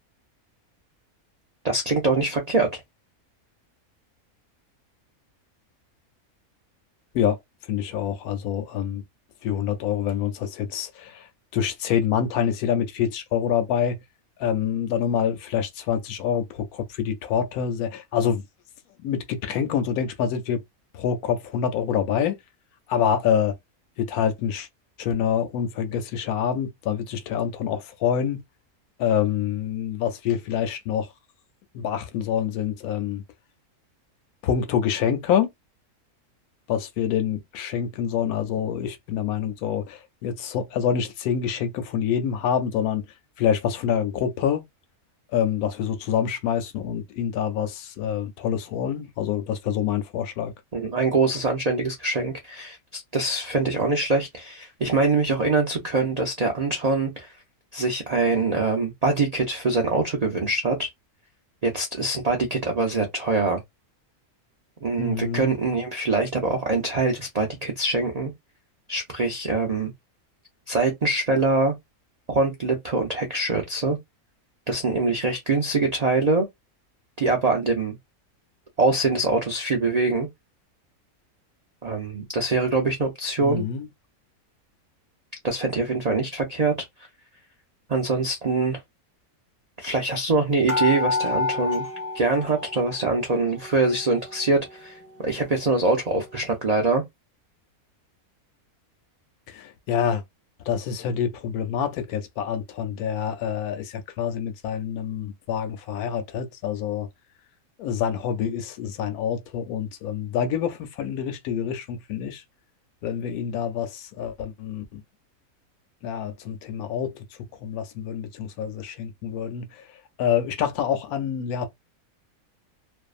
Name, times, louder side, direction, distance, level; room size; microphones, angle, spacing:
voice 1, 1.6-2.8 50.7-57.3 57.7-60.9 61.6-63.6 64.8-68.3 68.9-69.9 70.7-71.7 72.3-74.0 74.7-76.5 77.2-78.0 78.8-80.3 81.8-83.6 85.4-86.8 87.9-88.8 89.8-91.9 92.1-94.9 95.2-97.0, right 3 dB, 80° right, 0.3 m, -24 dB
voice 2, 7.1-9.0 9.4-11.3 11.5-14.0 14.4-18.4 19.0-20.6 20.9-22.4 22.9-23.5 24.0-24.7 25.0-28.4 29.0-31.1 31.7-33.2 34.4-35.5 36.7-43.0 43.4-44.6 45.3-50.5 65.0-65.5 83.4-83.9 99.5-100.2 100.7-107.1 107.8-112.4 113.0-115.0 116.0-117.1 117.6-119.8 120.2-121.7, left 8 dB, 80° left, 1.0 m, -26 dB
sound 1, 90.7-93.2 93.5-94.5 95.0-95.1 95.3-95.5, left 3 dB, 20° left, 0.3 m, -29 dB
2.6 x 2.2 x 2.4 m
omnidirectional pair, 1.6 m